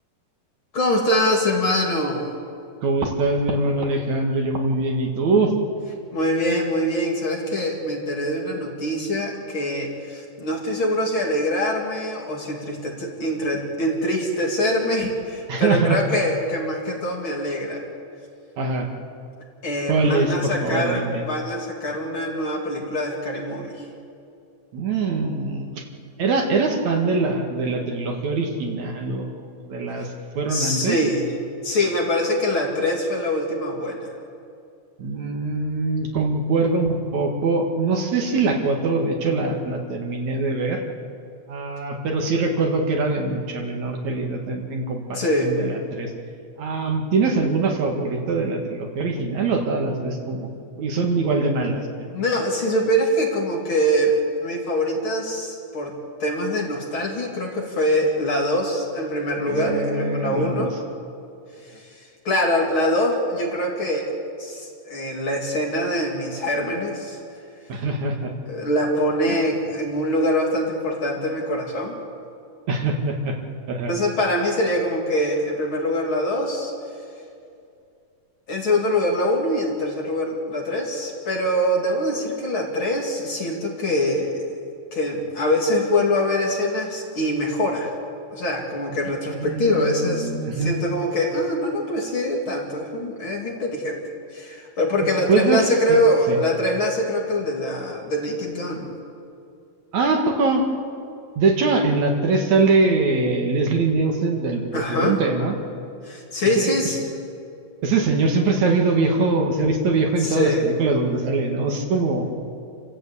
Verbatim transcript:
¿Cómo estás, hermano? ¿Cómo estás, mi hermano Alejandro? Yo muy bien, ¿y tú? Muy bien, muy bien. Sabes que me enteré de una noticia que no estoy seguro si alegrarme o si entriste- intre- entristecerme, pero creo que, que más que todo me alegra. Ajá, Eh, ¿cuál van es? a Por favor, sacar, dime. van a sacar una nueva película de Scary Movie. Mm, ¿era, eras fan de la, de la trilogía original o de las que fueron antes? Sí, sí, me parece que la tres fue la última buena. Mm, concuerdo un poco. No sé si la cuatro, de hecho, la, la terminé de ver, ah, pero sí recuerdo que era de mucha menor calidad en, en Sí. comparación de la tres. Am, ¿tienes alguna favorita de la trilogía original o todas las ves como, y son igual de malas, pero... No, si supieras que como que mis favoritas por temas de nostalgia, creo que fue la dos en primer lugar y luego la La uno. dos. Claro, la dos yo creo que s- eh, la escena de mis gérmenes eh, la pone en un lugar bastante importante en mi corazón. Entonces para mí sería como que en primer lugar la dos, en segundo lugar la uno y en tercer lugar la tres. Pero debo decir que la tres siento que, que a veces vuelvo a ver escenas y mejora. O sea, como que en retrospectiva, a veces Ujú. siento como que, ah, no lo aprecié tanto, es, un- es inteligente. Pero porque la tres la Puede hace ser, creo, sí. la tres la hace creo que el de la de Naked Gun. Ah, ¿a poco? De hecho, en la tres sale Leslie Nielsen del Ajá. presidente, ¿no? Sí, sí, Ese, s- ese, ese señor siempre se ha visto viejo, se ha visto viejo en todas las sí. películas donde sale, ¿no? Es como,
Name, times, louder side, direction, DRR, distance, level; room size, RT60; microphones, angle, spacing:
voice 1, 0.7-2.3 6.1-17.8 19.6-23.8 30.5-31.3 31.6-34.1 45.1-45.5 52.1-54.1 54.4-55.9 56.2-60.7 61.8-67.2 68.5-72.0 73.9-76.7 78.5-84.5 84.9-87.9 88.3-90.3 90.6-94.0 94.3-98.9 104.7-105.2 106.0-107.0 110.2-110.7, left 1 dB, 40° left, 0 dB, 3.1 m, -24 dB
voice 2, 2.8-5.5 15.5-16.0 18.6-18.9 19.9-21.2 24.7-25.9 26.2-31.0 35.0-40.8 41.5-46.1 46.6-50.5 50.7-52.1 59.5-60.7 67.7-68.3 69.3-69.4 72.7-73.4 73.7-73.9 89.3-90.8 95.3-96.0 96.3-96.4 99.9-100.6 101.4-105.6 106.6-106.7 107.8-112.2, right 3 dB, 65° right, 2 dB, 3.0 m, -23 dB
28.5 x 14.5 x 8.4 m, 2.5 s
omnidirectional pair, 3.7 m